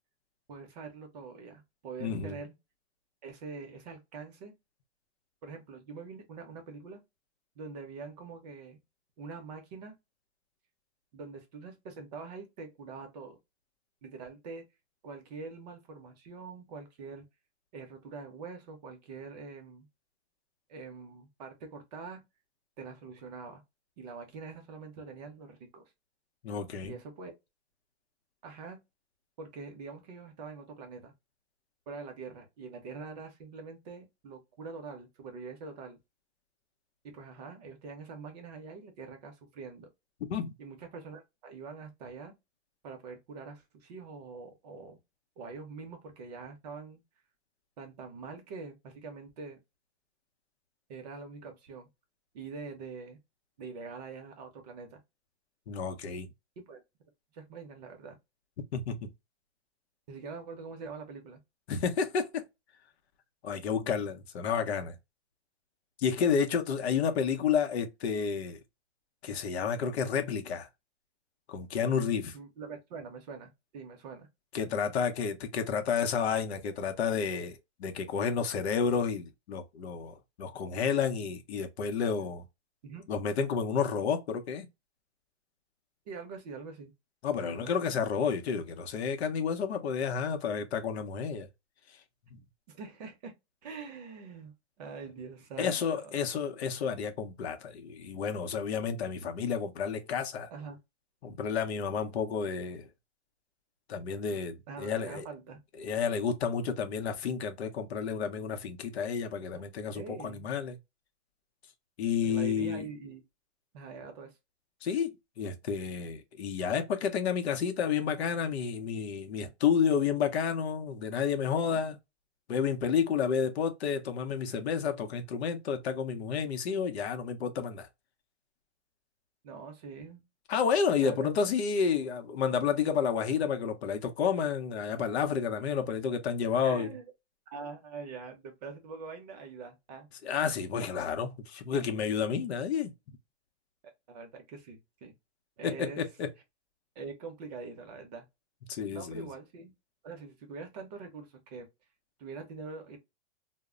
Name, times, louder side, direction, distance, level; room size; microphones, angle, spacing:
voice 1, 0.5-2.5 3.2-4.5 5.4-7.0 7.6-8.8 9.2-10.0 11.1-13.4 14.0-14.6 15.0-17.2 17.7-19.9 20.7-22.2 22.8-23.6 24.0-25.8 26.8-27.3 28.4-28.8 29.4-31.1 31.9-36.0 37.0-39.9 40.6-42.3 42.8-45.0 45.4-47.0 47.8-49.6 50.9-51.9 52.3-53.2 53.6-55.0 56.6-56.8 57.3-58.2 60.1-61.4 72.3-74.3 82.8-83.1 86.1-86.9 87.4-87.7 92.7-93.3 93.6-96.3 100.5-100.8 104.7-105.6 109.5-109.6 109.9-110.5 112.2-113.2 113.7-114.3 121.6-121.8 129.4-130.2 131.0-131.3 136.6-137.0 137.5-140.1 144.1-145.1 145.6-146.0 147.0-148.3 148.9-149.7 150.0-151.7 152.2-153.0, right 4 dB, 35° right, 0.7 m, -44 dB
voice 2, 2.0-2.4 26.4-26.9 40.3-40.5 55.7-56.3 58.7-59.1 61.7-62.4 63.4-64.9 66.0-68.6 69.2-70.7 71.5-72.4 74.5-82.4 83.1-84.7 87.2-91.5 95.6-100.5 101.2-102.9 103.9-105.2 105.8-110.8 112.0-112.8 114.8-122.0 122.5-127.9 130.5-136.9 140.2-142.9 145.6-146.3 148.7-149.3, left 6 dB, 65° left, 0.7 m, -30 dB
2.1 x 2.0 x 3.6 m
hypercardioid pair, 160°, 35 cm